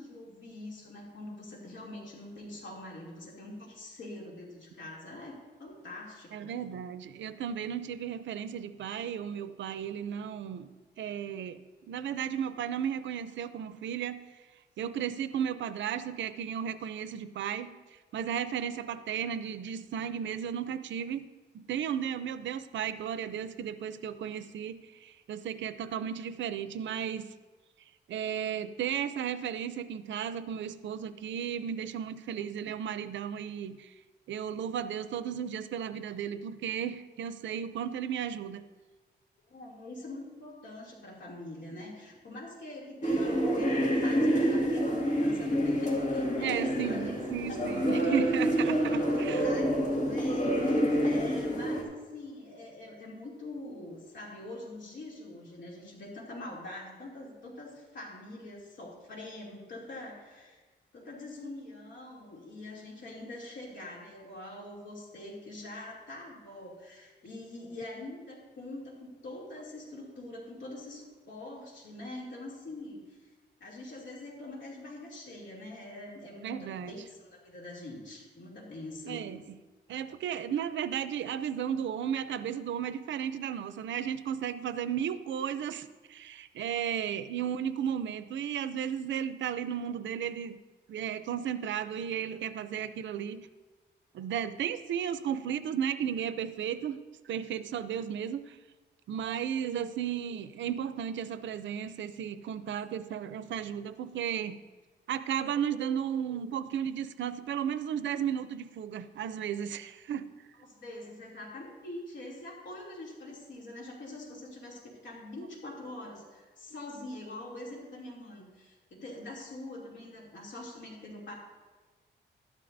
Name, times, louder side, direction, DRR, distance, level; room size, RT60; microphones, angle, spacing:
voice 1, 0.0-6.5 39.5-47.1 47.5-47.6 48.0-48.1 48.9-60.6 60.9-73.3 73.6-79.3 110.6-121.3, left 2 dB, 75° left, -3 dB, 2.8 m, -44 dB
voice 2, 6.3-10.7 11.0-14.2 14.8-17.7 18.1-21.3 21.5-27.3 28.1-33.9 34.3-38.6 46.4-49.5 76.4-76.9 79.0-79.4 79.9-90.6 90.9-93.5 94.1-98.6 99.1-104.6 105.1-110.3, right 8 dB, 85° right, 13 dB, 0.5 m, -34 dB
sound 1, 43.0-51.8, equal, 40° left, 2.0 m, -27 dB
12.5 x 11.0 x 2.6 m, 1.3 s
cardioid pair, 115°, 19 cm